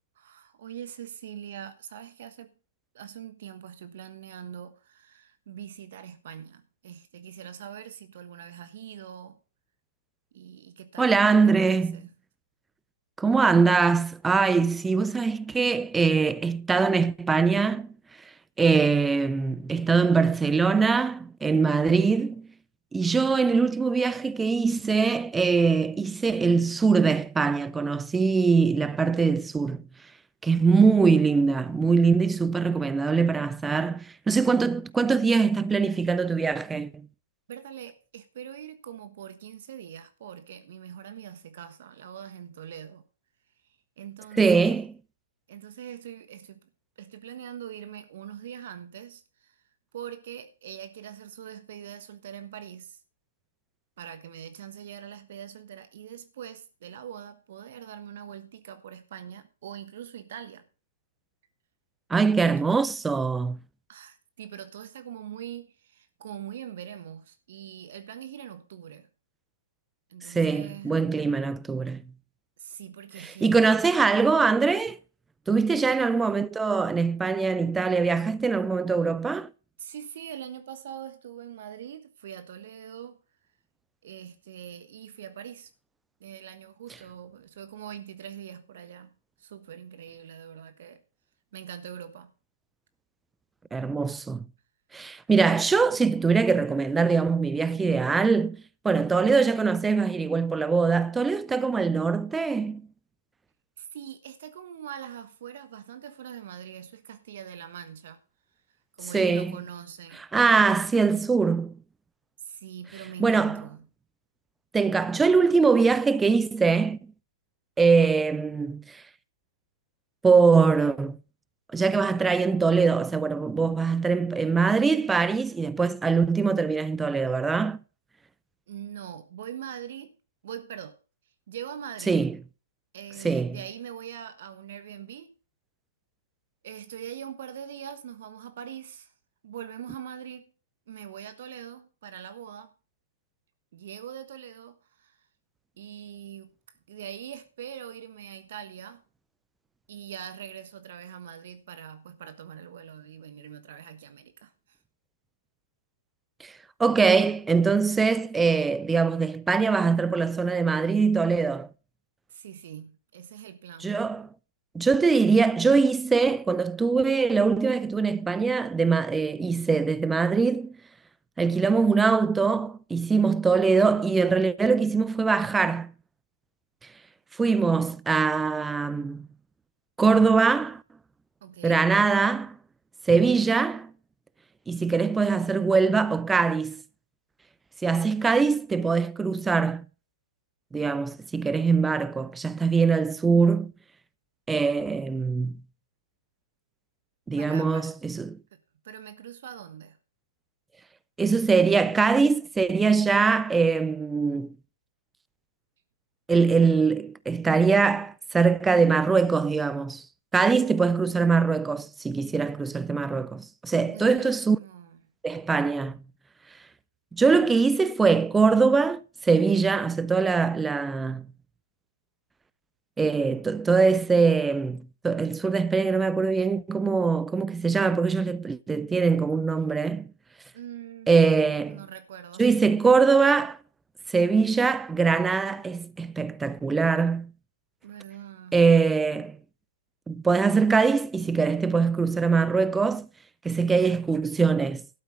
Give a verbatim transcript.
Oye, Cecilia, ¿sabes que hace, hace un tiempo estoy planeando visitar España? Este, quisiera saber si tú alguna vez has ido y, y qué tal, Hola qué tal te André, parece. ¿cómo andas? Ay, sí, vos sabés que eh, he estado en España, eh, he estado en Barcelona, en Madrid, y yo en el último viaje que hice, eh, hice el sur de España, conocí la parte del sur, que es muy linda, muy linda y súper recomendable para hacer. No sé cuánto- cuántos días estás planificando tu viaje. Bertale, espero ir como por quince días porque mi mejor amiga se casa, la boda es en Toledo. Entonces, Sí. entonces estoy, estoy, estoy planeando irme unos días antes porque ella quiere hacer su despedida de soltera en París para que me dé chance de llegar a la despedida de soltera y después de la boda poder darme una vueltica por España o incluso Italia. Ay, qué hermoso. Sí, pero todo está como muy, como muy en veremos y el plan es ir en octubre. Sí, Entonces, buen clima en octubre. sí, porque es ¿Y que conoces algo, André? ¿Tuviste ya en algún momento en España, en Italia? ¿Viajaste en algún momento a Europa? sí, sí, el año pasado estuve en Madrid, fui a Toledo, este, y fui a París. El año justo, estuve como veintitrés días por allá. Súper increíble, de verdad que me encantó Europa. Hermoso. Mira, yo si te tuviera que recomendar, digamos, mi viaje ideal, bueno, Toledo ya conoces, vas a ir igual por la boda. ¿Toledo está como al norte? Sí, está como a las afueras, bastante afuera de Madrid. Eso es Castilla de la Mancha, como ellos lo Sí. conocen. Ah, sí, al sur. Sí, pero me Bueno, encantó. te enca- yo el último viaje que hice, eh, por, ya que vas a estar ahí en Toledo, o sea, bueno, vos vas a estar en, en Madrid, París y después al último terminas en Toledo, ¿verdad? No, voy a Madrid, voy, perdón, llego a Madrid, Sí, eh, de sí. ahí me voy a, a un Airbnb. Estoy allá un par de días, nos vamos a París, volvemos a Madrid, me voy a Toledo para la boda, llego de Toledo y de ahí espero irme a Italia y ya regreso otra vez a Madrid para, pues, para tomar el vuelo y venirme otra vez aquí a América. Ok, entonces, eh, digamos, de España vas a estar por la zona de Madrid y Toledo. Sí, sí, ese es el plan. Yo, yo te diría, yo hice, cuando estuve, la última vez que estuve en España, de, Ma- eh, hice desde Madrid, alquilamos un auto, hicimos Toledo y en realidad lo que hicimos fue bajar. Fuimos a mm, Córdoba, Ok, Granada, Sevilla y si querés podés hacer Huelva o Cádiz. Si haces Cádiz te podés cruzar, digamos, si querés en barco, que ya estás bien al sur, eh, para, para, digamos, eso, pero me cruzo a dónde? eso sería, Cádiz sería ya, eh, el, el- estaría cerca de Marruecos, digamos. Cádiz te puedes cruzar a Marruecos si quisieras cruzarte a Marruecos. O sea, todo esto es sur Mm, de España. Yo lo que hice fue Córdoba, Sevilla, o sea, toda la, la, eh, to- todo ese, to- el sur de España, que no me acuerdo bien cómo, cómo que se llama, porque ellos le, le tienen como un nombre. mm, no Eh, recuerdo. yo hice Córdoba, Sevilla, Granada, es espectacular. ¿Verdad? Eh, Podés hacer Cádiz y si querés te podés cruzar a Marruecos, que sé que hay excursiones.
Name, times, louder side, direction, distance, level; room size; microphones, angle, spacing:
voice 1, 0.2-2.5 2.9-9.4 10.3-12.1 37.5-43.0 44.0-44.8 45.5-46.7 47.0-49.6 49.9-53.0 54.0-60.7 62.4-62.6 63.9-69.1 70.1-71.0 72.6-73.6 75.7-76.0 79.8-83.2 84.0-85.7 86.2-91.0 91.5-92.3 103.8-108.2 109.0-110.9 112.4-113.8 128.7-130.1 130.4-131.0 131.5-132.2 132.9-135.3 136.6-139.1 139.4-140.5 140.9-142.7 143.7-145.2 145.8-146.5 146.9-149.0 149.9-154.8 162.3-164.0 181.4-181.9 197.3-197.9 198.5-200.0 210.4-211.2 213.8-215.0 230.5-232.5 237.8-238.6, right 10 dB, 55° right, 1.3 m, -42 dB
voice 2, 11.0-12.0 13.2-17.9 18.6-22.5 22.9-29.8 30.4-36.9 44.4-44.9 62.1-63.6 70.3-72.0 73.2-75.0 75.5-79.5 93.7-94.4 94.9-98.6 98.8-102.8 109.1-109.5 110.3-111.7 113.2-113.6 114.7-117.0 117.8-119.0 120.2-121.2 121.7-127.8 132.1-132.3 133.2-133.6 156.4-156.5 156.8-161.7 163.8-164.3 164.7-170.7 171.4-175.9 177.4-179.3 180.0-180.8 181.6-182.6 183.1-183.9 184.7-186.8 187.8-189.8 190.7-193.7 194.5-195.6 197.3-198.4 201.2-204.6 206.3-210.0 210.3-214.6 215.2-216.0 217.1-221.3 223.0-230.1 231.1-231.8 232.4-233.6 234.1-237.3 238.5-239.4 240.1-243.1 243.4-244.8, right 5 dB, 10° right, 0.4 m, -22 dB
12.5 x 8.1 x 4.6 m
figure-of-eight pair, 120°, 0 cm